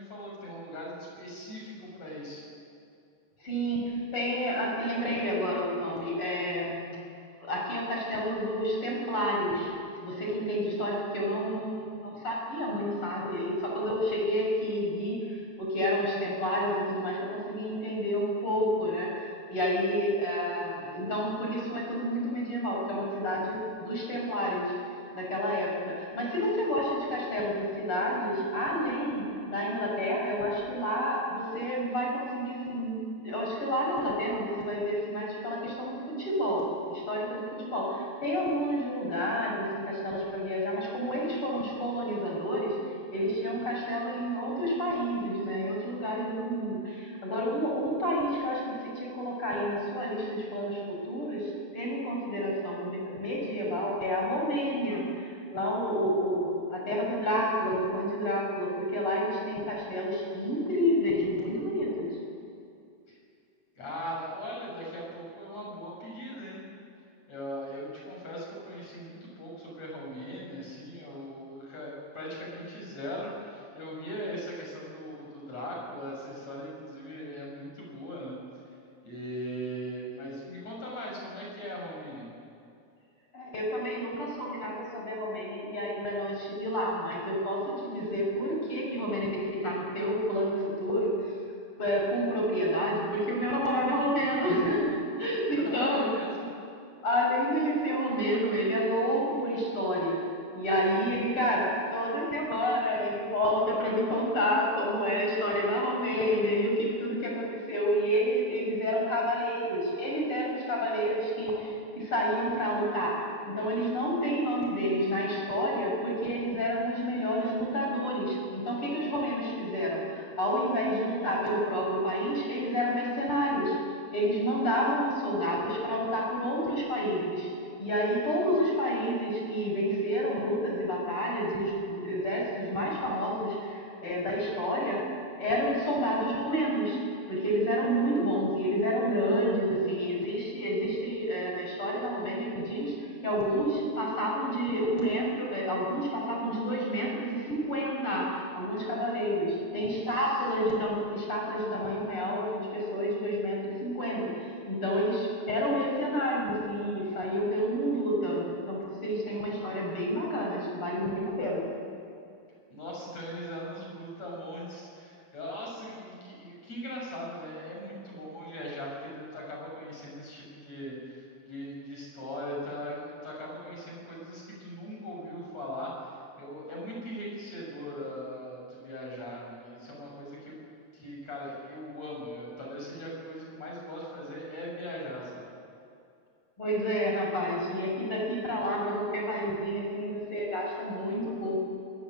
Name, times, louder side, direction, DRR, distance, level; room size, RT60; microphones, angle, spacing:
voice 1, 0.0-2.5 11.4-12.2 63.1-63.2 63.8-66.6 67.3-78.4 79.0-82.3 95.5-96.5 149.5-150.2 162.7-180.6 180.9-185.5, equal, 60° left, -2 dB, 8.2 m, -40 dB
voice 2, 3.4-7.0 7.4-9.7 10.0-24.8 25.1-42.8 43.1-62.2 83.3-91.3 91.8-96.1 97.0-100.2 100.5-123.8 124.1-127.5 127.8-135.0 135.4-137.0 137.3-161.7 186.6-191.6, equal, 45° left, -1 dB, 7.2 m, -29 dB
27.5 x 17.0 x 9.8 m, 2.5 s
omnidirectional pair, 3.4 m